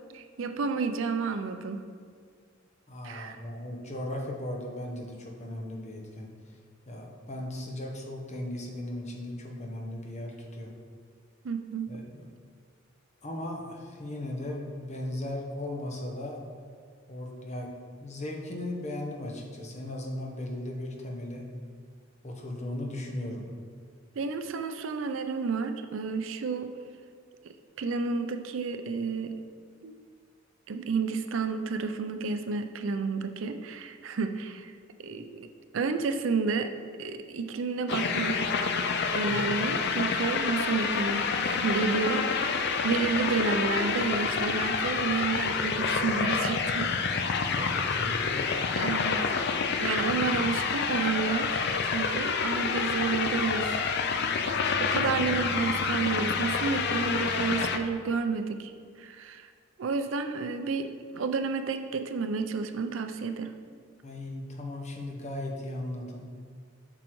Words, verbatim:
Yapamayacağımı anladım. Aa, ya evet, coğrafya bu arada bence de çok önemli bir etken. Ya ben sıcak soğuk dengesi benim için de çok önemli bir yer tutuyor. Hı hı. E, ama yine de benzer olmasa da or, ya zevkini beğendim açıkçası. En azından belirli bir temeli oturduğunu düşünüyorum. Benim sana son önerim var. Ee, Şu planındaki e, Hindistan tarafını gezme planındaki. E, Öncesinde e, iklimine bakmak önemli. Çünkü nasıl geliyor? Belirli dönemlerde yükselmekte önemli olmasını gerçekten. Yani onlar alışkın oluyorlar çünkü ama biz yoruluyoruz. O kadar yorulduğumuz kalmıyoruz. Aslında iklimdeki değişikliği görmedik. O yüzden e, bir o döneme denk getirmemeye çalışmanı tavsiye ederim. Ay tamam, şimdi gayet iyi anladım.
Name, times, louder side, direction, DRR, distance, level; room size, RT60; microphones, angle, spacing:
voice 1, 0.1-1.8 3.0-3.4 11.4-12.0 24.2-26.7 27.4-29.4 29.8-30.0 30.7-34.7 35.0-35.5 35.7-36.7 37.0-38.4 39.1-46.9 47.3-47.5 48.8-49.2 49.5-53.7 54.8-58.7 59.0-59.5 59.8-63.6, right 4 dB, 75° right, 8 dB, 0.5 m, -31 dB
voice 2, 2.9-6.3 6.9-10.7 11.9-12.2 13.2-16.4 17.1-17.7 18.0-21.5 22.2-23.4 39.3-39.4 47.4-48.5 54.9-55.3 64.0-66.3, left 1 dB, 35° left, 0 dB, 0.9 m, -37 dB
sound 1, 37.9-57.8, left 5 dB, 55° left, 0.4 m, -28 dB
7.6 x 6.2 x 3.1 m, 2.1 s
head